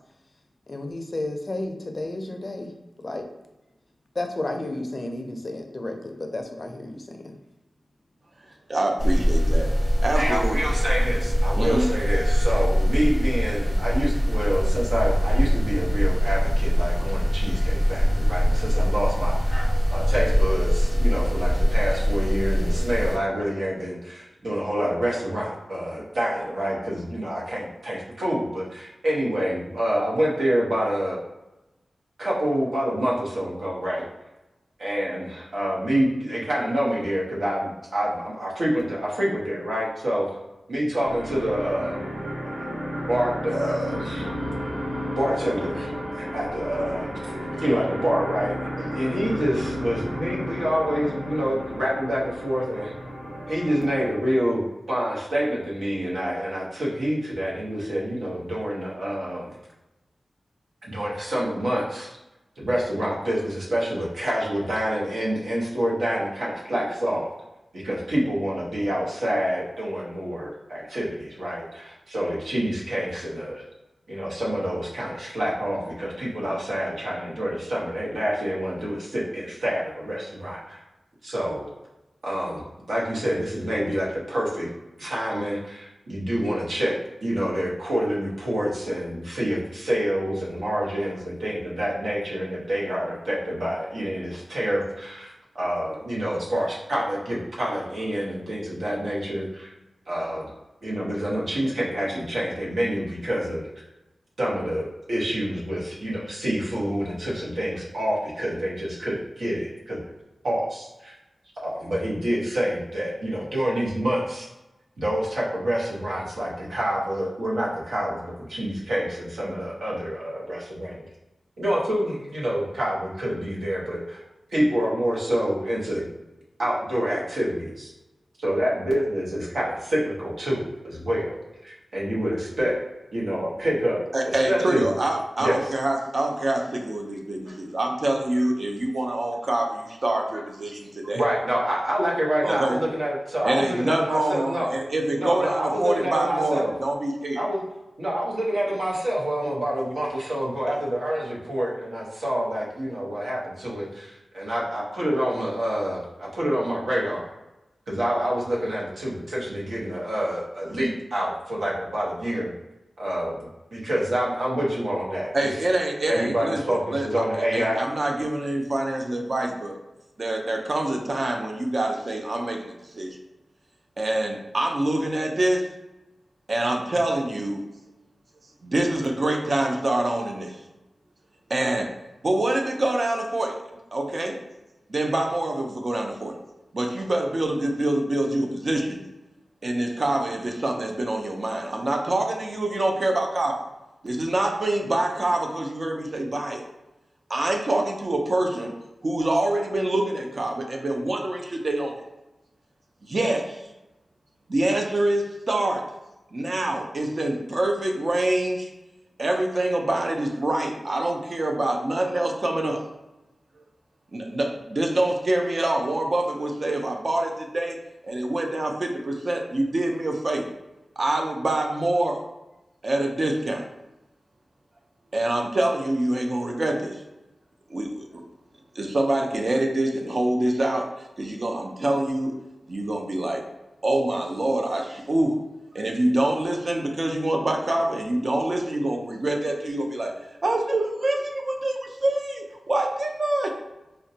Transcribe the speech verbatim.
And when he says, hey, today is your day, like, that's what I hear you saying. He didn't say it directly, but that's what I hear you saying. I appreciate that. And I will say this. I will mm-hmm. say this. So me being, I used to, well, since I, I used to be a real advocate, like going to Cheesecake Factory, right? Since I lost my uh, taste buds, you know, for like the past four years and smell, I really ain't been doing a whole lot of restaurant uh, dining, right? Because, you know, I can't taste the food. But anyway, uh, I went there about a couple, about a month or so ago, right? And uh, me, they kind of know me there because I, I, I frequent, I frequent there, right? So me talking to the uh, bar, the uh, bartender at the, uh, you know, at the bar, right? And he just was, we, we always, you know, rapping back and forth, and he just made a real fine statement to me, and I and I took heed to that. And he was saying, you know, during the uh, during the summer months, the restaurant business, especially the casual dining, in, in-store dining, kind of slacks off because people want to be outside doing more activities, right? So the cheesecakes and the, you know, some of those kind of slack off because people outside are trying to enjoy the summer. They last thing they want to do is sit inside of a restaurant. So, um, like you said, this is maybe like the perfect timing. You do want to check, you know, their quarterly reports and see if sales and margins and things of that nature, and if they are affected by, you know, this tariff, uh, you know, as far as product, getting product in and things of that nature. Uh, you know, because I know Cheesecake actually changed their menu because of some of the issues with, you know, seafood, and took some things off because they just couldn't get it because of cost. Um, but he did say that, you know, during these months, those type of restaurants like the Cava, well not the Cava, but the Cheesecakes and some of the other uh, restaurants, you know, including, you know, Cava could be there, but people are more so into outdoor activities. So that business is kind of cyclical too, as well. And you would expect, you know, a pickup. Hey, hey Trio, I, I, yes. don't care how, I don't care how cyclical this business is. I'm telling you, if you want to own Cava, you start your position today. Right, no, I, I like it right okay. now. I'm looking at it. So and there's nothing wrong. No. And if it no, go down forty-five more, don't be scared. I was, no, I was looking at it myself well, about a month or so ago after the earnings report, and I saw, like, you know, what happened to it. And I, I put it on the, uh, I put it on my radar. Because I, I was looking at it too, potentially getting a, a, a leap out for like about a year. Uh, because I'm, I'm with you on that. Hey, it ain't, it Everybody's ain't, focused on A I. I'm not giving any financial advice, but there, there comes a time when you got to say, I'm making a decision. And I'm looking at this, and I'm telling you, this is a great time to start owning this. And, but what if it go down to forty? Okay, then buy more of it if it go down to forty. But you better build a build build you a position in this Cava if it's something that's been on your mind. I'm not talking to you if you don't care about Cava. This is not me buy Cava because you heard me say buy it. I'm talking to a person who's already been looking at Cava and been wondering should they own it. Yes. The answer is start now. It's in perfect range. Everything about it is right. I don't care about nothing else coming up. No, this don't scare me at all. Warren Buffett would say if I bought it today and it went down fifty percent, you did me a favor. I would buy more at a discount. And I'm telling you, you ain't gonna regret this. We, if somebody can edit this and hold this out, because you're gonna, I'm telling you, you're gonna be like, oh my Lord, I, ooh. And if you don't listen because you want to buy Cava and you don't listen, you're gonna regret that too. You're gonna be like, I was gonna listen to what they were saying. Why didn't I?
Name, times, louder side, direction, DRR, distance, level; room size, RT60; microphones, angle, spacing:
voice 1, 0.7-2.7 3.0-3.3 4.1-7.4, left 2 dB, 40° left, 3 dB, 0.4 m, -32 dB
voice 2, 8.7-9.7 10.0-10.6 11.5-11.9 134.1-141.2 142.4-142.8 143.4-147.4 150.7-150.8 165.3-166.6 166.9-169.8 170.2-173.2 174.0-175.7 176.5-177.6 178.6-180.6 181.5-181.9 182.2-183.6 183.9-184.4 184.9-186.4 186.7-189.0 189.6-193.6 194.0-196.6 197.3-198.7 199.0-202.0 203.1-203.6 204.5-205.8 206.3-208.7 209.2-212.8 214.1-217.8 218.0-220.5 221.0-222.2 222.8-223.6 225.1-227.0 227.7-228.1 228.7-232.3 232.7-233.4 233.8-235.4 235.7-240.1 240.4-243.5, right 1 dB, 50° right, 2 dB, 0.5 m, -25 dB
sound 1, 9.0-23.2, equal, 30° right, 1.3 m, -22 dB
voice 3, 10.1-19.6 19.9-31.2 32.2-34.1 34.8-40.3 40.7-42.0 42.6-42.7 43.1-44.3 45.2-47.3 47.6-52.9 53.5-59.5 60.8-62.1 62.6-67.3 67.7-73.6 74.1-80.8 81.2-81.6 82.2-82.6 82.9-84.7 85.0-99.7 100.1-100.5 100.8-103.7 104.4-110.1 110.4-111.1 111.6-114.5 115.0-121.1 121.6-124.2 124.5-126.1 126.6-127.9 128.4-132.7 133.1-134.9 135.4-135.7 140.7-140.8 141.1-144.7 145.2-146.7 147.3-147.6 148.0-157.3 157.9-162.5 163.0-165.5 166.1-167.9, equal, 90° right, -5 dB, 0.9 m, -27 dB
sound 2, 41.0-54.4, equal, 70° right, 1.3 m, -32 dB
3.8 x 2.2 x 2.7 m, 0.99 s
wide cardioid pair, 90°, 0 cm